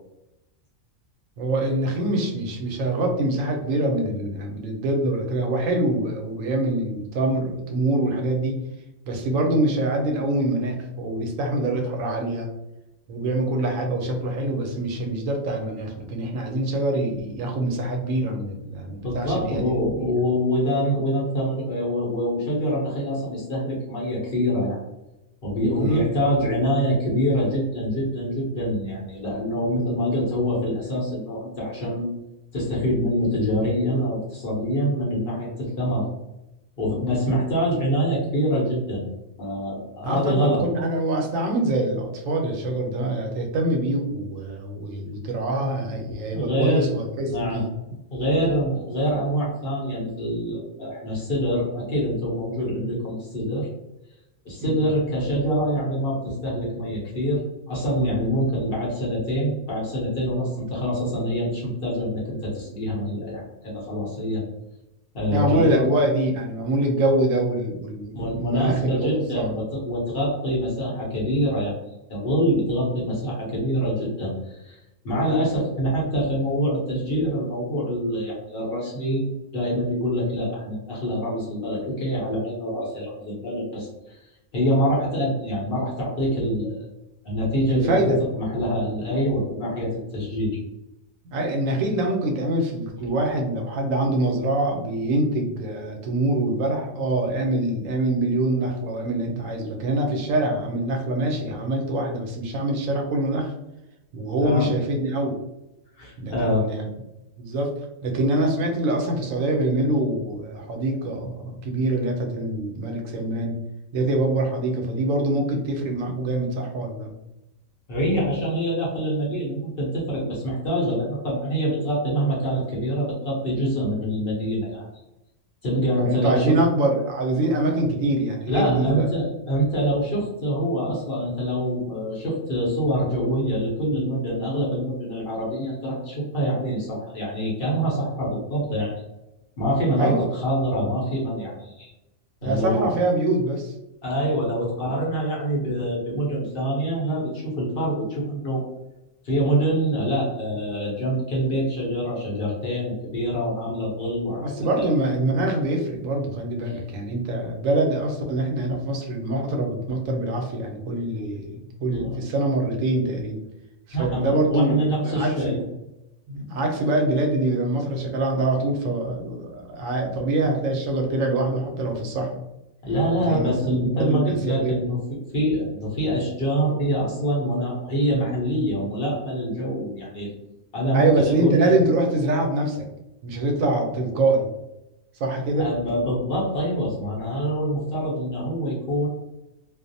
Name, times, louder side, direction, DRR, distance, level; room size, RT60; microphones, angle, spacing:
voice 1, 1.4-8.6 9.1-12.5 13.1-20.1 25.8-26.0 40.0-47.7 54.6-54.7 65.3-69.5 87.7-88.2 91.3-103.5 104.1-105.3 106.2-106.9 107.4-107.7 108.0-113.6 113.9-117.2 125.9-129.1 140.0-140.3 142.4-143.7 154.3-163.4 163.9-164.8 165.0-165.6 166.3-172.4 173.3-174.9 180.9-182.9 183.2-184.5 185.2-185.7, right 1 dB, 80° right, 2 dB, 1.0 m, -24 dB
voice 2, 19.0-24.8 25.4-32.1 32.5-36.1 36.8-39.1 39.4-40.6 46.3-46.9 47.3-47.6 48.1-53.7 54.4-57.4 57.7-64.4 65.1-65.9 68.1-71.8 72.1-74.8 75.0-79.3 79.5-84.2 84.5-86.9 87.2-88.0 88.3-90.6 104.4-104.7 106.0-106.6 117.9-124.9 125.6-126.6 128.5-138.9 139.6-141.9 142.4-142.9 144.0-148.6 149.2-154.8 156.7-156.8 161.9-162.2 163.9-165.6 172.8-180.3 180.7-181.7 185.5-189.1, equal, 50° left, -5 dB, 0.8 m, -25 dB
2.4 x 2.0 x 2.6 m, 0.92 s
omnidirectional pair, 1.4 m